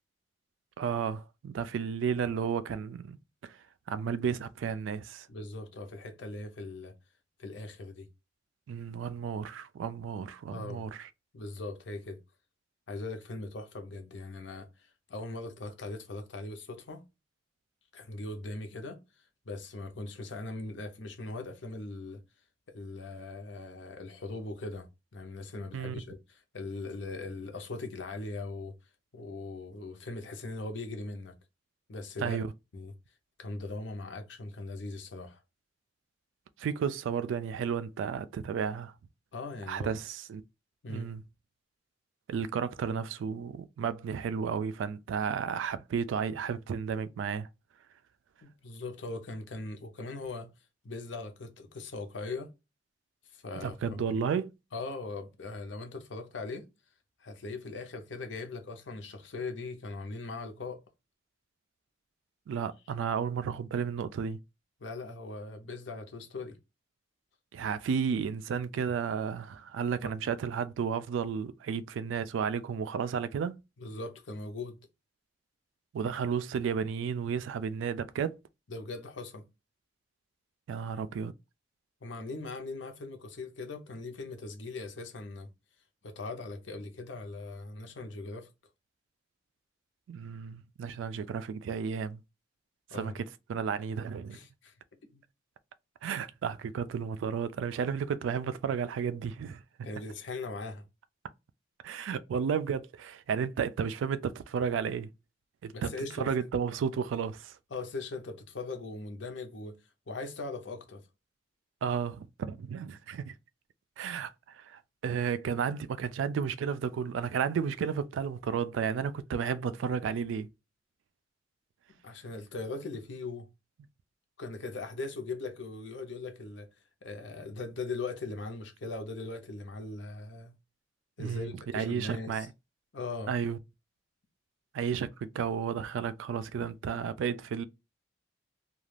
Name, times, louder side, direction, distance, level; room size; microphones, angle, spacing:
voice 1, 0.8-3.2 3.4-3.6 3.9-5.3 8.7-11.1 25.7-25.9 32.2-32.5 36.6-38.9 39.7-40.4 40.9-41.2 42.3-47.5 53.6-54.5 62.5-64.4 67.5-73.6 75.9-78.4 80.7-81.3 90.1-92.2 92.9-93.2 93.5-94.4 96.0-99.6 101.8-105.1 105.6-107.6 111.8-113.3 114.0-120.5 131.2-132.5 133.3-133.6 134.7-137.6, right 7 dB, 90° right, 0.3 m, -33 dB
voice 2, 5.3-6.9 7.4-8.1 10.5-10.8 11.3-12.2 12.9-17.0 17.9-19.0 19.5-22.2 22.7-28.7 29.1-31.3 31.9-32.4 32.7-32.9 33.4-35.4 39.3-39.9 40.8-41.1 48.4-50.5 50.8-52.5 53.3-54.0 54.7-56.7 57.2-60.8 64.8-66.6 70.0-70.2 73.8-74.8 78.7-79.4 82.0-85.5 86.0-88.5 92.9-93.3 94.3-94.7 95.0-95.2 99.8-100.8 105.7-106.5 107.7-109.8 110.1-111.0 121.9-123.4 124.4-126.7 127.0-130.5 131.2-132.5 132.9-133.3, left 3 dB, 75° left, 0.7 m, -40 dB
2.4 x 2.3 x 3.2 m
head